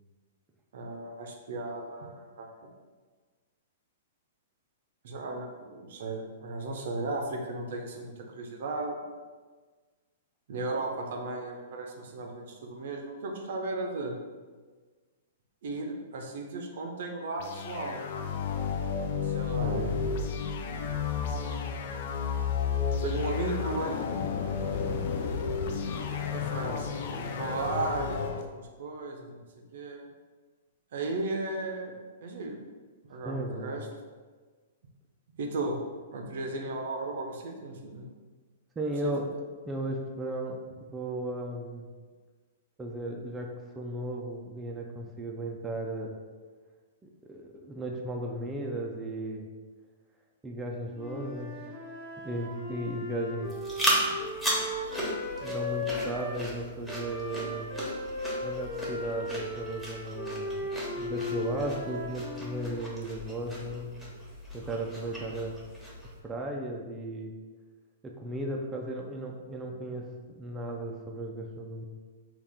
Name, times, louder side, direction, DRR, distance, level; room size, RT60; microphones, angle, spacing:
voice 1, 0.7-2.6 5.0-9.0 10.5-14.1 15.6-18.0 19.2-20.3 23.0-24.1 24.4-24.7 26.3-29.4 29.7-30.0 30.9-32.0 32.2-32.6 33.1-33.9 35.4-35.8 36.1-38.1 39.0-39.1, right 2 dB, 60° right, 2 dB, 0.6 m, -35 dB
sound 1, 17.4-28.4, left 6 dB, 55° left, 0.4 m, -32 dB
voice 2, 19.6-20.0 33.2-33.8 38.8-39.3 39.7-40.6 40.9-41.9 42.8-46.2 47.0-49.5 50.4-51.7 52.2-53.5 54.1-54.2 54.6-55.1 55.4-57.7 58.4-60.7 61.0-63.9 64.5-65.5 66.2-67.3 68.0-71.9, right 1 dB, 15° right, 0 dB, 0.4 m, -36 dB
Wind instrument woodwind instrument, 50.9-56.4 56.9-62.7, left 2 dB, 25° left, 1.2 m, -37 dB
sound 2, 53.4-66.2, equal, 5° left, 1.1 m, -36 dB
4.1 x 2.4 x 3.5 m, 1.4 s
hypercardioid pair, 115°, 0 cm